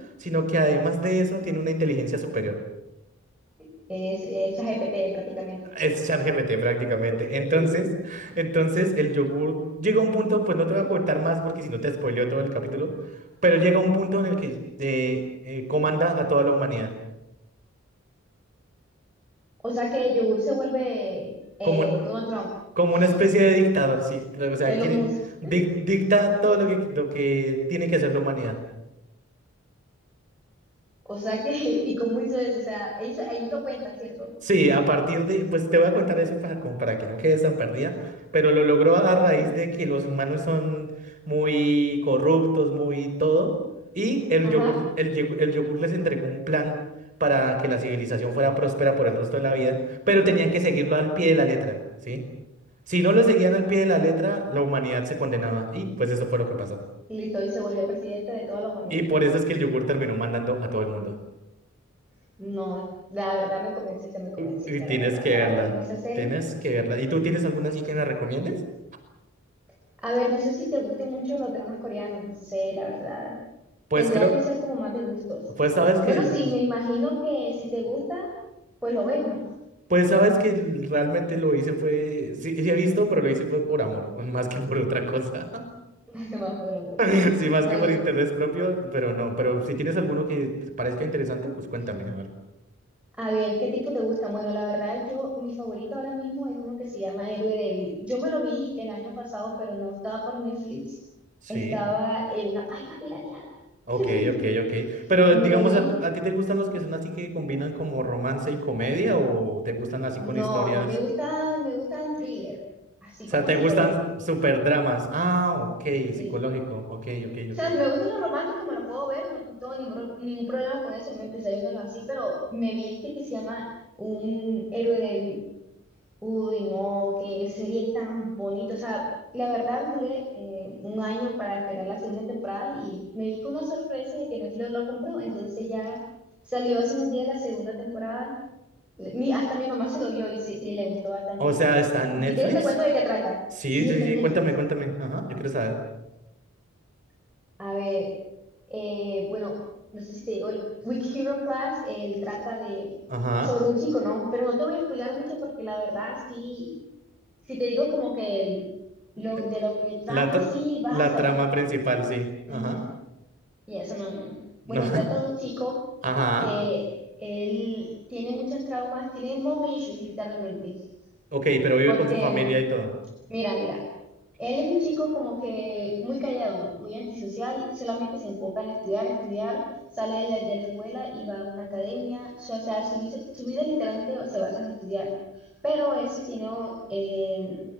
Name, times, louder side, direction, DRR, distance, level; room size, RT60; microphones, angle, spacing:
voice 1, 0.2-2.5 5.8-12.9 13.4-16.9 21.6-21.9 22.8-25.0 25.4-28.6 34.4-40.9 41.3-43.5 44.0-46.8 47.2-51.8 52.1-52.2 52.9-56.8 58.9-61.1 64.4-65.7 66.2-68.6 73.9-74.3 75.6-76.3 79.9-85.6 87.0-90.5 90.8-91.4 91.7-92.3 101.5-101.8 103.9-110.9 113.3-117.7 141.4-142.6 143.6-145.8 153.1-153.5 160.1-160.4 160.9-162.8 164.7-165.0 166.0-166.5 171.3-172.9, right 1 dB, 35° right, 7 dB, 5.2 m, -24 dB
voice 2, 3.6-5.6 7.5-7.7 19.6-21.3 21.6-22.5 24.7-25.1 25.4-25.5 31.1-34.3 44.4-44.7 57.1-58.9 62.4-62.8 63.1-66.3 70.0-73.4 74.0-75.4 76.0-78.3 78.8-79.5 86.1-87.0 87.6-87.9 93.2-100.9 101.5-103.5 103.9-104.4 105.3-105.9 110.2-112.6 113.0-114.0 116.2-116.3 117.5-123.6 124.0-125.4 126.2-136.0 136.4-138.3 139.0-141.6 142.3-143.4 143.7-144.4 147.6-148.1 148.7-149.6 149.9-152.9 153.4-156.7 157.5-158.6 159.2-161.4 162.5-162.9 163.7-164.4 164.7-165.8 166.4-166.8 167.2-170.7 171.9-172.5 173.3-173.8 174.4-179.6 179.9-185.1 185.6-187.6, equal, 5° right, -2 dB, 5.8 m, -29 dB
27.0 x 25.0 x 7.4 m, 0.90 s
head